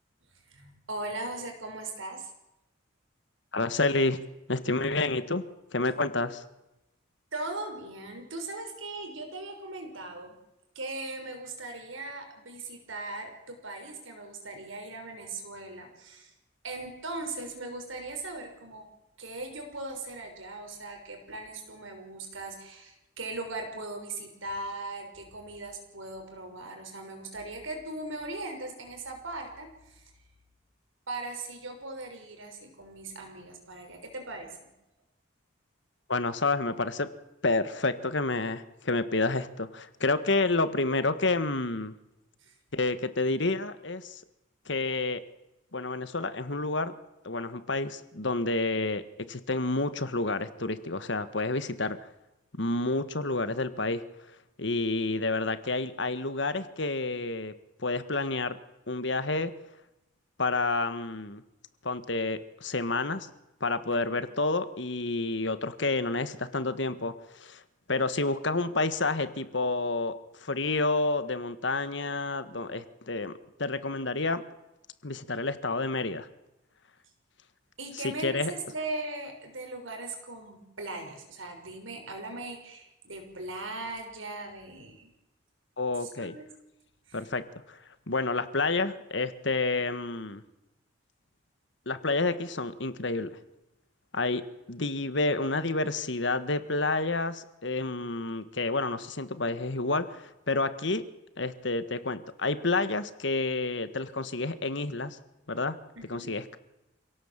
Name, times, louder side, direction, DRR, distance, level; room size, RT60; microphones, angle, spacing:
voice 1, 0.5-2.3 7.3-10.4 10.7-16.3 16.6-18.8 19.2-30.0 31.1-34.7 42.4-42.5 63.9-64.2 77.8-85.1 86.0-86.5 87.1-87.2 106.0-106.4, right 2 dB, 80° right, 4 dB, 6.1 m, -39 dB
voice 2, 3.5-4.2 4.5-5.4 5.7-6.4 36.1-37.1 37.4-41.9 42.7-44.2 44.6-45.2 45.7-47.0 47.2-49.0 49.3-52.0 52.5-54.0 54.6-57.5 57.8-58.6 58.9-59.5 60.4-61.4 61.8-63.3 63.6-67.6 67.9-70.1 70.4-73.3 73.6-74.4 75.0-76.3 78.0-78.5 85.8-86.4 87.1-87.8 88.1-90.4 91.8-93.4 94.1-94.4 94.7-101.0 101.4-105.2 105.5-105.8 106.1-106.6, left 3 dB, 65° left, 11 dB, 1.6 m, -29 dB
27.0 x 18.0 x 7.5 m, 0.94 s
head